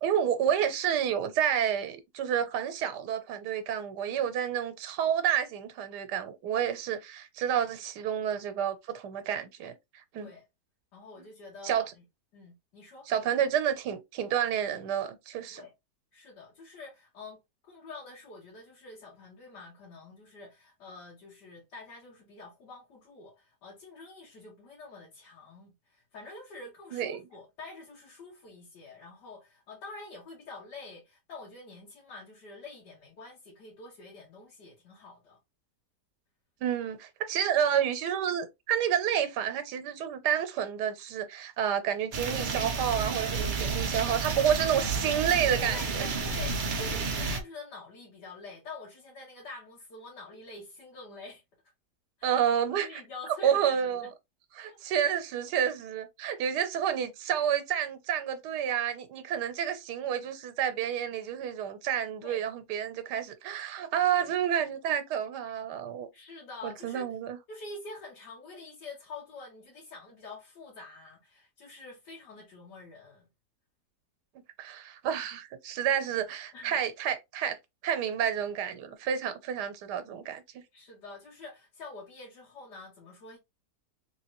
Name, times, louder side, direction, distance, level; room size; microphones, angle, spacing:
voice 1, 0.0-10.3 11.6-11.8 13.1-15.6 26.9-27.2 36.6-46.1 52.2-52.9 53.3-54.1 54.6-66.1 66.6-67.4 74.3-77.6 77.8-80.6, right 9 dB, 85° right, 1.3 m, -30 dB
voice 2, 10.9-12.0 12.3-13.1 15.5-15.7 16.1-35.4 43.3-43.8 44.5-44.7 45.6-51.7 52.2-52.3 52.7-54.1 54.7-54.8 62.2-62.4 64.1-64.4 66.1-67.1 67.5-73.3 76.5-76.9 80.7-83.4, left 3 dB, 85° left, 1.8 m, -47 dB
sound 1, 42.1-47.4, right 4 dB, 50° right, 0.5 m, -31 dB
3.5 x 3.1 x 2.9 m
omnidirectional pair, 1.8 m